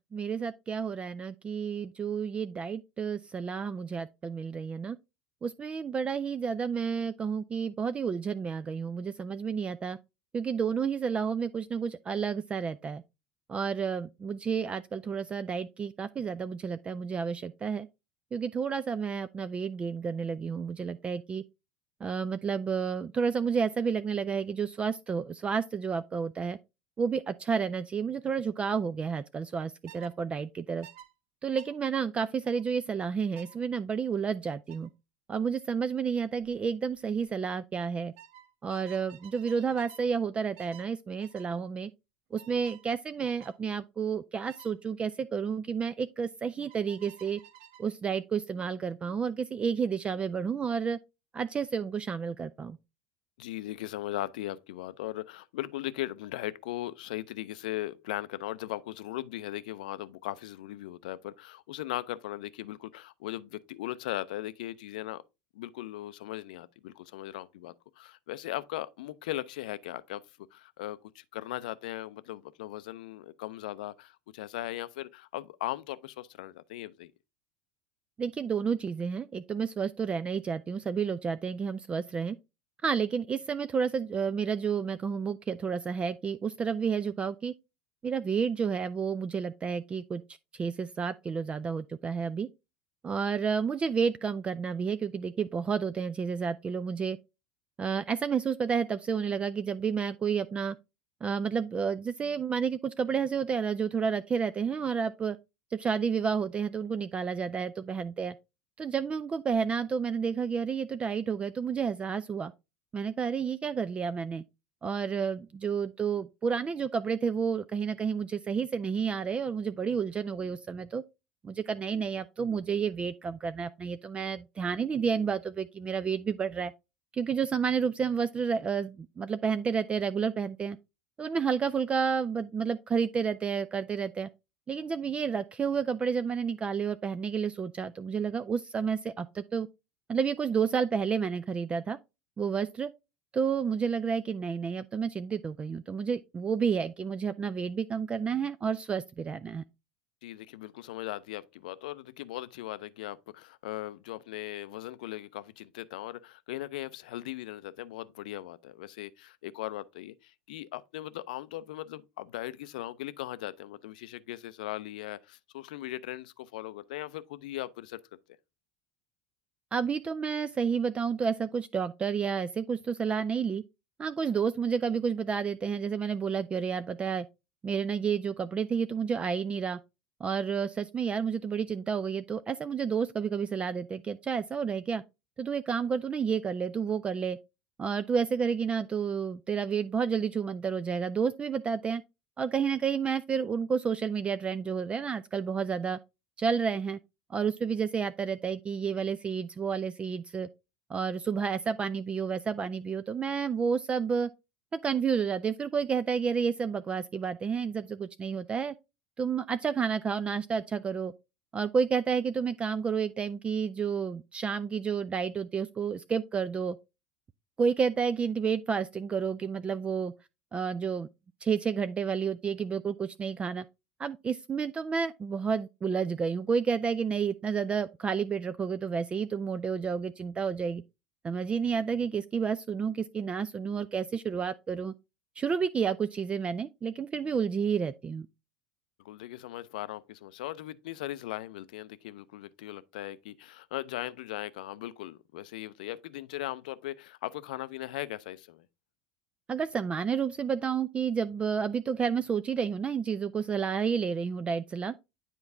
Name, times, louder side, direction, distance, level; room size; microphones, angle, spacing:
voice 1, 0.0-5.0 5.4-10.0 10.3-13.0 13.5-17.9 18.3-21.4 22.0-26.6 27.0-30.9 31.4-34.9 35.3-38.1 38.6-41.9 42.3-47.4 47.8-51.0 51.3-52.8 78.2-82.4 82.8-87.5 88.0-90.2 90.5-92.5 93.0-97.2 97.8-100.8 101.2-105.4 105.7-108.3 108.8-112.5 112.9-114.4 114.8-121.0 121.4-126.7 127.1-130.8 131.2-134.3 134.7-139.7 140.1-142.0 142.4-142.9 143.3-149.6 169.7-173.6 174.0-177.3 177.6-179.8 180.2-185.0 185.4-187.4 187.8-192.0 192.4-196.0 196.4-197.0 197.3-200.5 200.9-204.3 204.8-208.7 209.2-211.1 211.5-216.8 217.6-220.1 220.5-221.1 221.4-223.6 224.0-230.8 231.2-234.9 235.4-238.3 249.5-254.9, right 6 dB, 25° right, 0.4 m, -30 dB
sound 1, 29.9-30.1 30.8-31.1 31.6-31.7 32.4-32.6 33.3-33.6 34.7-34.9 36.4-36.6 36.9-37.2 38.2-40.1 40.6-40.9 41.2-41.5 42.4-42.8 43.2-43.6 44.5-44.7 46.6-47.9, right 10 dB, 55° right, 0.7 m, -53 dB
voice 2, 53.4-65.2 65.5-70.2 70.5-77.1 150.2-168.0 239.0-248.7, left 15 dB, 65° left, 0.5 m, -38 dB
9.7 x 4.6 x 2.6 m
figure-of-eight pair, 75°, 5 cm